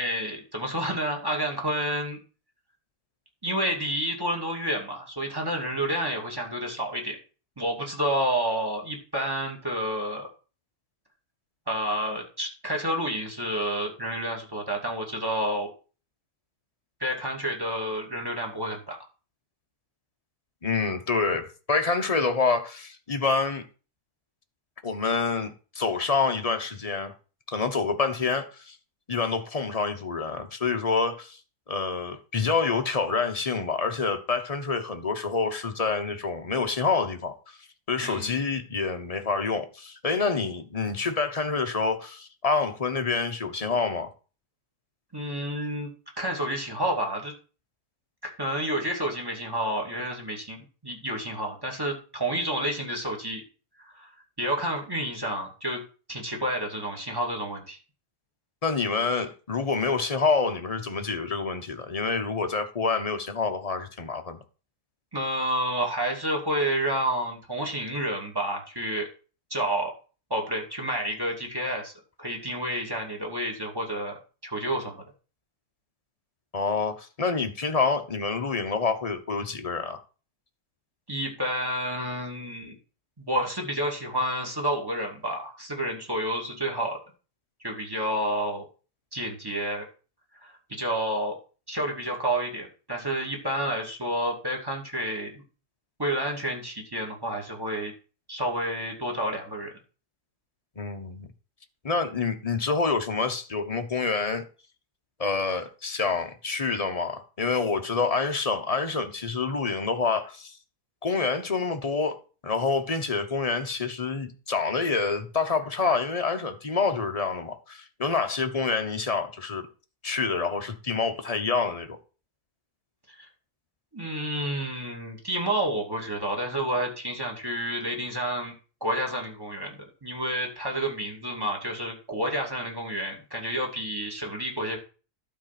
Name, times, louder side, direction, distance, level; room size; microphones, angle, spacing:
voice 1, 0.0-2.2 3.4-7.2 7.6-10.3 11.7-15.7 17.0-19.0 38.0-38.3 45.1-45.9 46.2-47.3 48.2-53.4 53.8-54.1 54.4-55.8 56.1-57.8 65.1-69.1 69.5-69.9 70.3-71.9 72.2-75.0 81.1-82.7 83.2-87.0 87.6-88.6 89.1-89.8 90.4-91.3 91.7-95.4 96.0-97.9 98.3-99.7 123.2-123.3 123.9-128.5 128.8-134.8, right 1 dB, 15° right, 2.4 m, -29 dB
voice 2, 20.6-23.7 24.8-27.1 27.5-28.8 29.1-31.4 31.7-37.4 37.9-44.1 58.6-64.4 76.5-80.0 100.8-101.3 101.8-104.4 105.2-110.6 111.0-112.2 112.4-119.7 120.0-122.0, left 4 dB, 30° left, 0.9 m, -27 dB
12.0 x 4.7 x 5.9 m
omnidirectional pair, 1.7 m